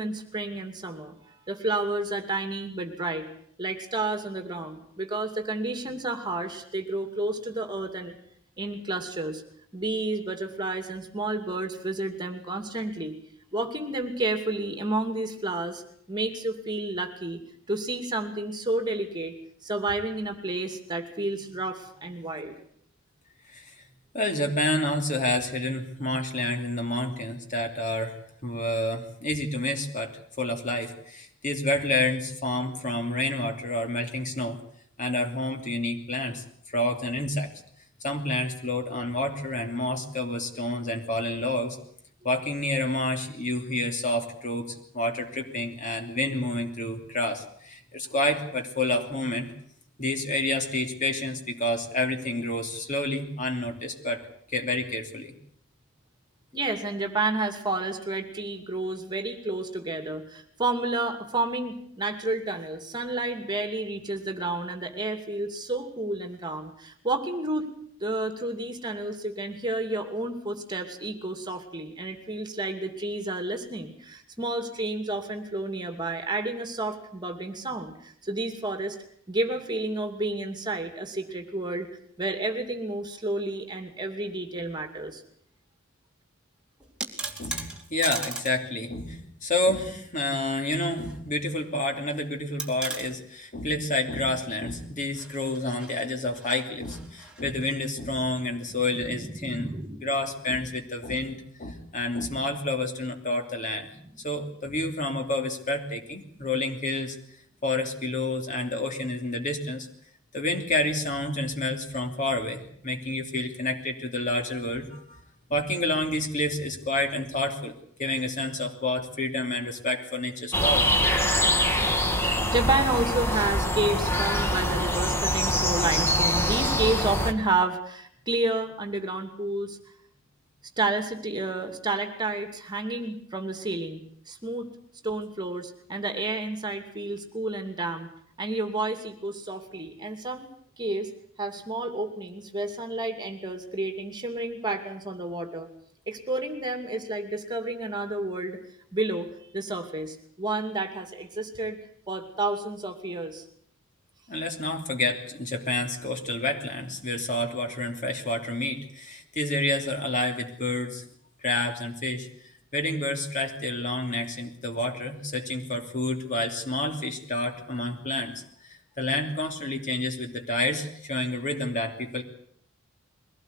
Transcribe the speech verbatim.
In spring and summer. The flowers are tiny but bright, like stars on the ground. Because the conditions are harsh, they grow close to the earth and in clusters. Bees, butterflies, and small birds visit them constantly. Walking them carefully among these flowers makes you feel lucky to see something so delicate surviving in a place that feels rough and wild. Well, Japan also has hidden marshlands in the mountains that are uh, easy to miss but full of life. These wetlands form from rainwater or melting snow and are home to unique plants, frogs, and insects. Some plants float on water and moss covers stones and fallen logs. Walking near a marsh, you hear soft crooks, water dripping, and wind moving through grass. It's quiet but full of movement. These areas teach patience because everything grows slowly, unnoticed, but ca- very carefully. Yes, and Japan has forests where tree grows very close together, formula, forming natural tunnels. Sunlight barely reaches the ground, and the air feels so cool and calm. Walking through the, through these tunnels, you can hear your own footsteps echo softly, and it feels like the trees are listening. Small streams often flow nearby, adding a soft bubbling sound. So these forests give a feeling of being inside a secret world where everything moves slowly and every detail matters. Yeah, exactly. So, uh, you know, beautiful part, another beautiful part is cliffside grasslands. These grows on the edges of high cliffs where the wind is strong and the soil is thin. Grass bends with the wind and small flowers do not dot the land. So, the view from above is breathtaking, rolling hills, forest below, and the ocean is in the distance. The wind carries sounds and smells from far away, making you feel connected to the larger world. Walking along these cliffs is quiet and thoughtful, giving a sense of both freedom and respect for nature's power. Japan also has caves formed by the rivers cutting through limestone. These caves often have clear underground pools, stalactite- uh, stalactites hanging from the ceiling, smooth stone floors, and the air inside feels cool and damp, and your voice echoes softly. And some caves have small openings where sunlight enters, creating shimmering patterns on the water. Exploring them is like discovering another world below the surface, one that has existed for thousands of years. And let's not forget Japan's coastal wetlands, where saltwater and freshwater meet. These areas are alive with birds, crabs, and fish. Wading birds stretch their long necks into the water, searching for food, while small fish dart among plants. The land constantly changes with the tides, showing a rhythm that people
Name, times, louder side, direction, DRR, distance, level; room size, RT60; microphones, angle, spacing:
voice 1, 0.0-3.3 3.6-8.2 8.6-9.4 9.7-13.2 13.5-15.8 16.1-17.4 17.7-19.3 19.6-22.5 56.5-67.7 68.0-79.0 79.3-81.9 82.2-85.2 98.9-100.0 104.0-104.1 122.2-129.8 130.8-134.7 135.0-138.1 138.4-140.5 140.8-141.1 141.4-145.7 146.1-148.6 148.9-149.3 149.5-151.8 152.1-153.4, right 2 dB, 20° right, 6 dB, 2.6 m, -30 dB
voice 2, 24.1-30.1 30.4-34.6 35.0-37.5 38.0-41.8 42.2-49.5 50.0-54.2 54.5-55.3 87.4-103.9 104.2-107.2 107.6-109.9 110.3-115.2 115.5-120.9 154.3-161.0 161.4-162.3 162.7-172.2, left 1 dB, 40° left, 5 dB, 3.0 m, -29 dB
sound 1, 86.8-88.6 88.9-89.0 90.4-91.2 91.5-91.6 92.6-93.1 95.0-97.9, right 3 dB, 5° right, 2.8 m, -38 dB
sound 2, 120.5-127.3, equal, 10° left, 1.9 m, -24 dB
22.5 x 17.5 x 8.2 m, 0.63 s
head